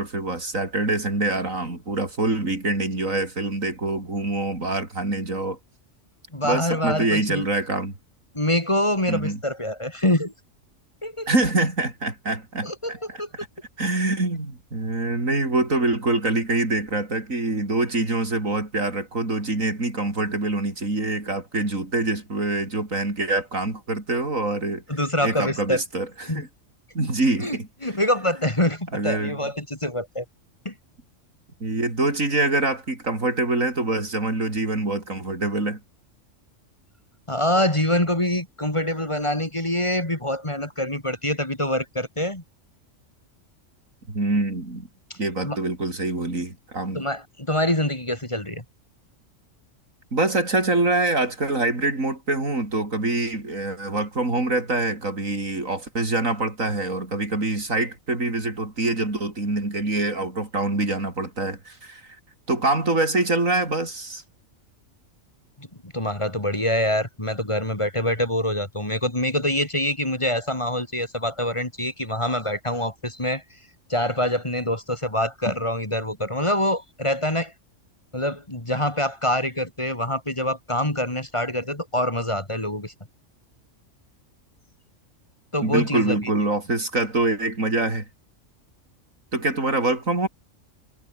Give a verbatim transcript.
और फिर बस सैटरडे संडे आराम, पूरा फुल वीकेंड एंजॉय, फिल्म देखो, घूमो, बाहर खाने जाओ। बस बाहर अपना तो बाहर यही कुछ चल नहीं। रहा है काम। मेरे को मेरा हम्म। बिस्तर प्यार है। नहीं, वो तो बिल्कुल, कल ही कहीं देख रहा था कि दो चीजों से बहुत प्यार रखो, दो चीजें इतनी कंफर्टेबल होनी चाहिए, एक आपके जूते जिस पे जो पहन के आप काम करते हो, और दूसरा एक आपका आपका बिस्तर। बिस्तर। जी। मेरे को पता है, मेरे को पता है, ये अगर बहुत अच्छे से पता है। ये दो चीजें अगर आपकी कंफर्टेबल है तो बस समझ लो जीवन बहुत कंफर्टेबल है। हाँ, जीवन को भी कंफर्टेबल बनाने के लिए भी बहुत मेहनत करनी पड़ती है, तभी तो वर्क करते हैं। हम्म। ये बात तुम, तो बिल्कुल सही बोली। काम तुम, तुम्हारी जिंदगी कैसे चल रही है? बस अच्छा चल रहा है, आजकल हाइब्रिड मोड पे हूँ, तो कभी वर्क फ्रॉम होम रहता है, कभी ऑफिस जाना पड़ता है, और कभी कभी साइट पे भी विजिट होती है जब दो तीन दिन के लिए आउट ऑफ टाउन भी जाना पड़ता है। तो काम तो वैसे ही चल रहा है बस। तुम्हारा तो बढ़िया है यार, मैं तो घर में बैठे बैठे बोर हो जाता हूँ। मेरे को मेरे को तो ये चाहिए कि मुझे ऐसा माहौल चाहिए, ऐसा वातावरण चाहिए कि वहां मैं बैठा हूँ ऑफिस में, चार पांच अपने दोस्तों से बात कर रहा हूँ, इधर वो कर रहा हूँ, मतलब वो रहता है ना। मतलब जहाँ पे आप कार्य करते हैं, वहां पे जब आप काम करने स्टार्ट करते हैं तो और मजा आता है लोगों के साथ। तो वो बिल्कुल चीज अभी नहीं बिल्कुल, है। ऑफिस का तो एक मजा है। तो क्या तुम्हारा वर्क फ्रॉम होम?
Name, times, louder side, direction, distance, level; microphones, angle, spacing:
voice 1, 0.0-5.6 6.4-7.9 9.1-9.4 11.3-13.2 13.8-24.8 25.2-26.5 26.9-28.0 28.9-29.4 31.6-35.8 44.1-44.9 45.2-47.0 50.1-62.2 62.5-64.2 85.6-88.1 89.3-90.3, right 2 dB, 85° right, 5.5 m, -25 dB
voice 2, 6.3-7.5 8.3-10.3 11.0-11.3 12.6-13.3 24.9-25.8 26.3-26.4 27.4-30.2 30.6-30.7 37.3-42.4 45.1-45.2 45.4-45.6 46.9-48.6 65.6-73.4 73.9-77.5 78.1-82.9 85.5-86.2, left 1 dB, 20° left, 3.3 m, -25 dB
omnidirectional pair, 1.3 m